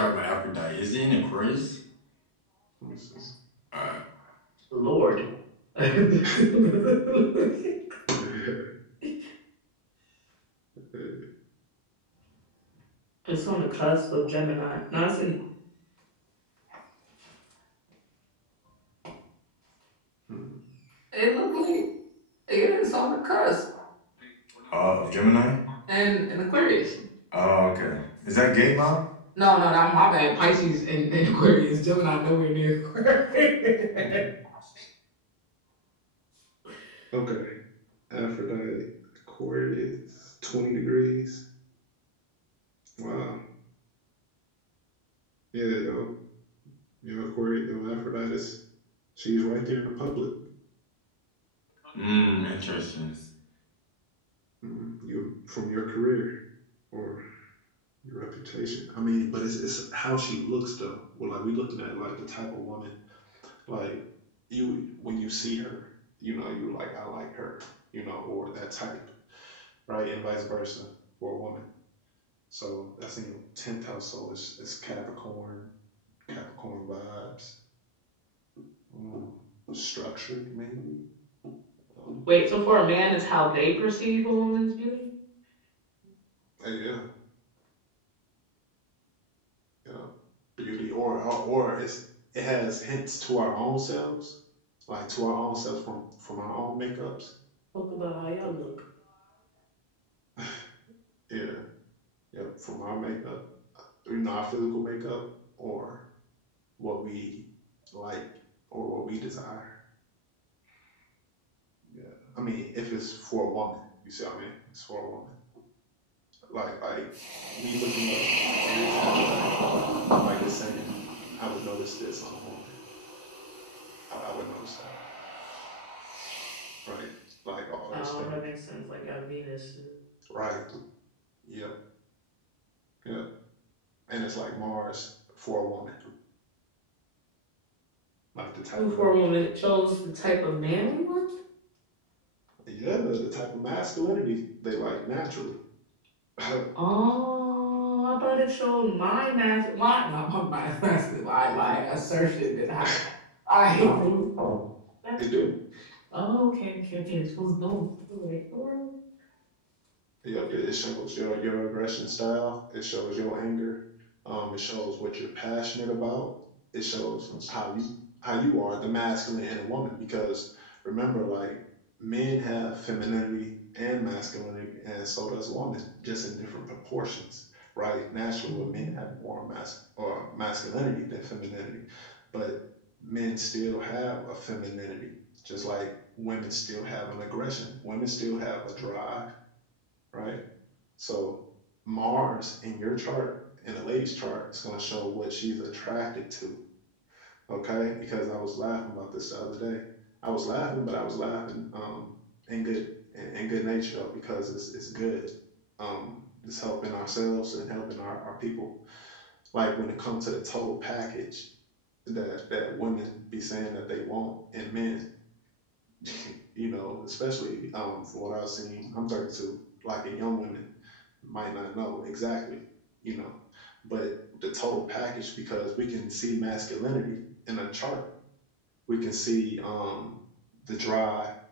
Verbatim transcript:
Alright, my Aphrodite, is it in Aquarius? Alright. Lord. It's on the cusp of Gemini. No, it's in. It looked like it's on the cusp. Uh, of Gemini? And, and Aquarius. Oh, okay. Is that gay, Mom? No, no, no, my bad. Pisces and, and Aquarius. Gemini nowhere near Aquarius. Okay. Aphrodite, Aquarius, twenty degrees. Wow. Yeah, yo. You know, Aquarius, you know, Aphrodite, she's right there in the public. Hmm, interesting. Mm, you from your career or your reputation. I mean, but it's it's how she looks though. Well, like we looking at like the type of woman, like you when you see her, you know, you like I like her, you know, or that type, right, and vice versa for a woman. So that's in your tenth house, so it's, it's Capricorn, Capricorn vibes, mm, structured maybe. Wait, so for a man, is how they perceive a woman's beauty? Hey, yeah. Yeah, beauty, or, or or it's it has hints to our own selves, like to our own selves from from our own makeups. Talk about how y'all look. Yeah, yeah, from our makeup, you know, our physical makeup, or what we like, or what we desire. Yeah, I mean, if it's for a woman, you see what I mean? It's for a woman. Like, like, me looking up, like it's saying, I would notice this on a woman. I, I would notice that. Right? Like, all that stuff. Oh, that makes sense. Like, our Venus. Right. Yep. Yep. And it's like Mars for a woman. Like the type Ooh, of for a woman, it shows the type of man we want? Yeah, the type of masculinity they like naturally. Oh, I thought it showed my mask, my not my mask, my my assertion that I I hate you. Oh, that's good. Oh, okay, okay, okay. It's supposed to go. Yeah, it shows your your aggression style. It shows your anger. Um, it shows what you're passionate about. It shows how you how you are, the masculine in a woman. Because remember, like, men have femininity and masculinity, and so does women, just in different proportions, right? Naturally, men have more mas- or masculinity than femininity, but men still have a femininity, just like women still have an aggression. Women still have a drive, right? So Mars in your chart, in a lady's chart, is going to show what she's attracted to, okay? Because I was laughing about this the other day. I was laughing, but I was laughing um, in good in, in good nature though, because it's it's good. Um, it's helping ourselves and helping our, our people. Like when it comes to the total package that that women be saying that they want in men, you know, especially um, from what I've seen, I'm thirty-two. Like a young women might not know exactly, you know, but the total package, because we can see masculinity in a chart. We can see um, the drive,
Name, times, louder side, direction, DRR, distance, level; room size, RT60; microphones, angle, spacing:
voice 1, 0.0-1.8 3.2-3.3 3.7-4.0 24.2-24.3 24.6-25.8 27.3-29.0 51.9-53.2, left 1 dB, 35° left, -1 dB, 0.3 m, -24 dB
voice 2, 4.7-5.2 5.7-7.8 9.0-9.3 13.2-15.3 21.1-21.8 22.5-23.6 25.9-27.1 29.4-34.2 36.6-37.0 82.3-85.1 97.7-98.7 127.9-129.9 138.7-141.3 146.8-152.8 153.5-154.6 155.0-155.2 156.1-158.9 167.4-167.5 178.5-179.0, right 1 dB, 30° right, -8 dB, 0.8 m, -24 dB
voice 3, 8.1-8.7 10.9-11.2 20.3-20.6 23.7-23.8 34.0-34.2 37.1-37.6 38.1-38.8 39.3-41.4 43.0-43.4 45.5-46.1 47.0-48.5 49.2-50.3 54.6-56.4 56.9-57.5 58.0-64.0 64.5-65.8 66.2-67.7 67.9-69.0 69.3-70.9 71.2-71.6 72.5-75.7 76.3-77.5 78.9-79.3 79.7-81.0 81.4-81.5 82.0-82.2 86.6-87.1 89.9-90.1 90.6-92.0 92.3-94.3 94.9-97.3 98.4-98.6 100.4-100.7 101.3-101.6 102.3-103.4 104.0-105.2 105.6-106.0 106.8-107.4 107.9-108.2 108.7-109.8 111.9-113.8 114.0-115.3 116.5-117.1 117.6-118.3 118.6-119.5 120.2-121.0 121.3-122.7 124.1-124.9 126.9-127.1 127.4-128.4 130.3-130.8 131.5-131.7 133.0-133.3 134.1-135.1 135.4-135.9 138.3-139.2 142.7-145.5 146.4-146.7 149.5-149.6 151.4-151.8 152.8-153.1 153.8-154.0 155.2-155.5 160.2-163.8 164.2-166.3 166.7-167.9 168.2-171.6 172.0-182.5 183.0-185.1 185.4-185.9 186.2-189.3 190.1-190.4 191.0-191.4 191.9-193.3 193.6-196.6 197.1-199.8 200.2-202.1 202.5-202.8 203.1-205.3 205.8-206.2 206.4-209.3 209.5-211.4 212.1-215.0 216.0-219.6 219.8-222.6 223.0-224.1 224.4-228.0 228.9-230.1 230.6-231.3, right 1 dB, 60° right, -4 dB, 0.7 m, -32 dB
sound 1, 117.1-126.9, right 1 dB, 85° right, 1.4 m, -31 dB
2.8 x 2.0 x 2.3 m, 0.63 s
omnidirectional pair, 1.1 m